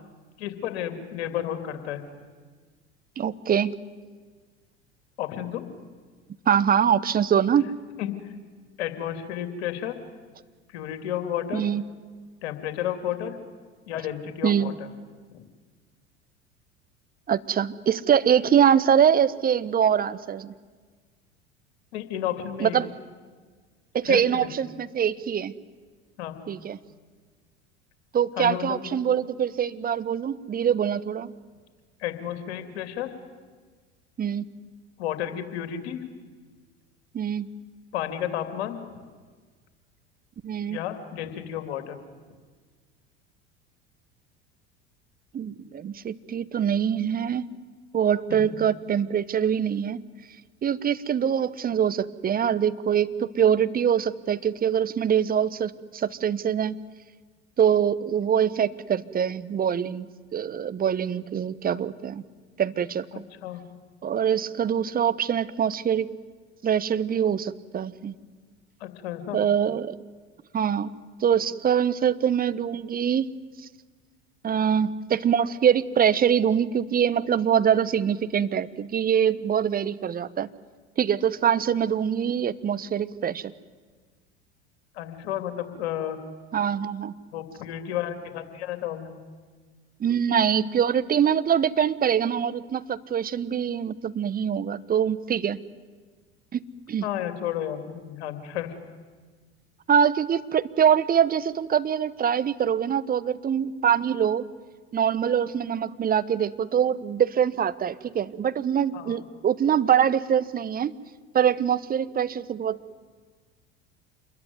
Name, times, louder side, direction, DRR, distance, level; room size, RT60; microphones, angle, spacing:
voice 1, 0.4-2.0 5.2-5.6 8.0-8.3 8.8-9.9 10.7-11.7 12.4-13.4 13.9-14.9 15.3-15.4 21.9-22.8 24.0-24.5 26.2-26.4 28.3-29.1 32.0-33.1 35.0-36.0 37.9-39.0 40.7-42.0 48.3-48.5 63.4-63.6 68.8-69.4 84.9-86.2 87.3-89.2 97.0-98.8 108.9-109.2, left 11 dB, 65° left, 8 dB, 3.0 m, -32 dB
voice 2, 3.2-3.7 6.5-7.6 11.5-11.8 14.4-14.7 17.3-20.5 22.6-22.9 23.9-25.5 26.5-26.8 28.1-31.3 34.2-34.4 37.1-37.5 40.4-40.8 45.3-47.5 47.9-50.0 50.6-56.8 57.6-62.2 62.6-63.2 64.0-66.2 66.6-68.1 69.3-69.9 70.5-70.9 71.2-73.3 74.4-80.5 81.0-83.5 86.5-87.1 90.0-95.6 96.5-97.0 99.9-104.4 104.9-110.9 111.3-113.0, right 8 dB, 25° right, 15 dB, 1.1 m, -24 dB
27.5 x 22.0 x 9.6 m, 1.5 s
figure-of-eight pair, 75°, 34 cm